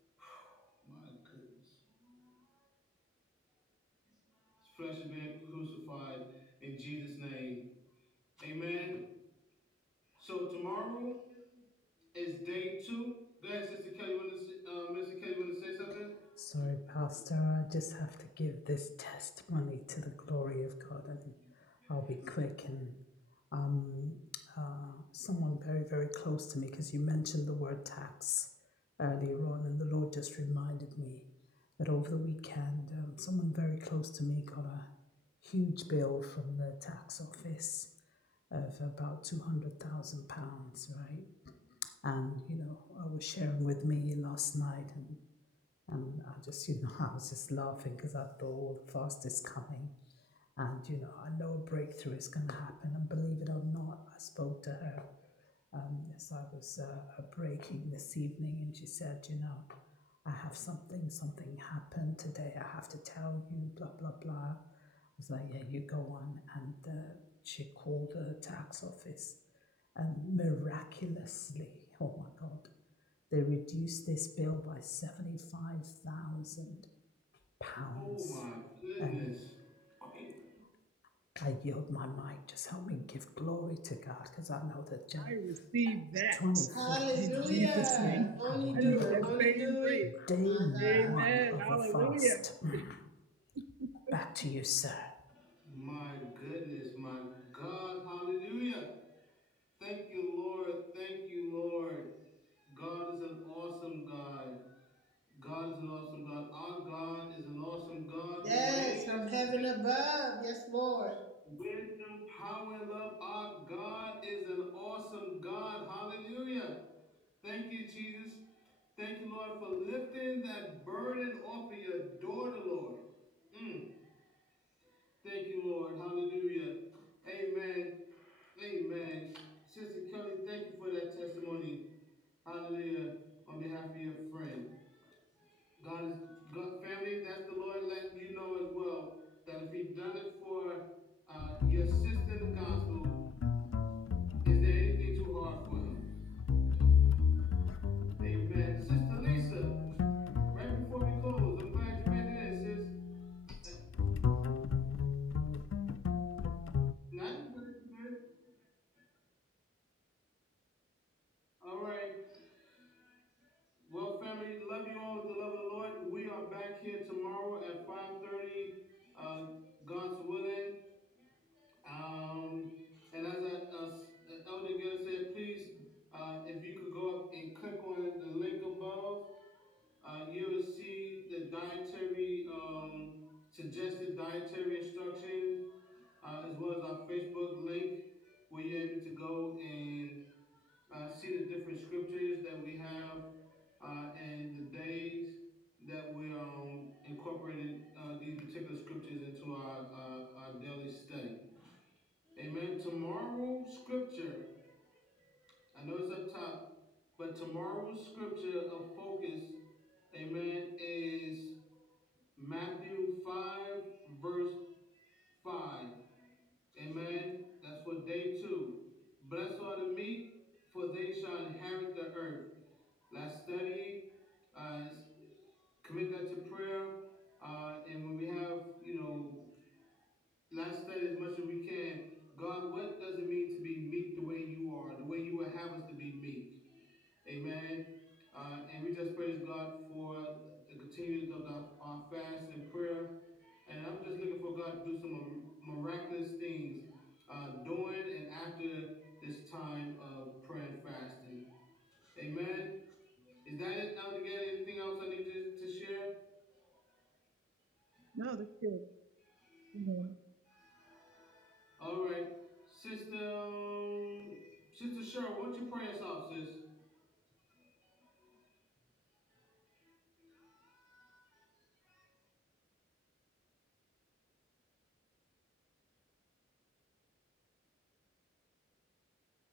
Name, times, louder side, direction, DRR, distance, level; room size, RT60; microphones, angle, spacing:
voice 1, 0.2-2.3 4.6-7.6 8.4-9.0 10.1-11.6 12.1-13.1 13.4-16.4 22.0-22.1 77.9-80.6 95.6-99.2 99.8-102.1 102.6-104.9 105.3-109.6 111.4-117.1 117.4-123.0 123.4-124.3 124.8-124.9 125.2-131.8 132.4-133.1 133.5-139.1 139.4-140.8 141.3-143.1 144.4-146.3 146.7-146.9 147.7-152.8 153.6-153.7 157.1-158.5 161.6-163.5 163.8-170.9 171.2-171.3 171.5-195.3 195.8-201.8 202.2-206.6 207.2-211.6 212.4-216.3 216.7-217.4 217.6-218.7 219.2-220.4 220.7-222.4 223.1-224.2 224.5-225.4 225.8-229.5 229.7-230.0 230.5-236.4 236.7-252.9 253.2-256.1 257.9-258.4 259.3-259.8 260.5-262.3 262.6-266.7 267.5-267.7 268.3-268.4 269.3-269.4 269.8-269.9 270.2-271.4 271.9-272.0, left 1 dB, 5° right, -2 dB, 4.4 m, -43 dB
voice 2, 16.4-23.0 23.5-24.2 24.5-28.5 29.0-31.2 31.8-34.9 35.4-37.9 38.5-41.3 41.5-45.2 45.9-49.9 50.6-55.1 55.7-59.8 60.2-64.9 65.2-67.2 67.4-69.3 69.9-72.6 73.3-76.8 77.6-78.4 79.0-79.3 81.4-86.0 86.3-87.7 88.0-89.3 90.0-93.0 94.1-95.1, left 2 dB, 55° left, 9 dB, 0.6 m, -39 dB
voice 3, 85.2-86.7 87.2-88.3 88.7-90.1 90.8-92.4 92.7-92.8 93.8-94.2 258.1-258.8 259.7-260.1, right 5 dB, 85° right, 15 dB, 0.4 m, -33 dB
voice 4, 86.7-90.0 90.5-91.1 108.4-111.2, right 1 dB, 35° right, 1 dB, 2.0 m, -35 dB
sound 1, 141.4-156.9, left 6 dB, 90° left, 0.4 m, -33 dB
10.5 x 7.7 x 4.9 m, 0.91 s
head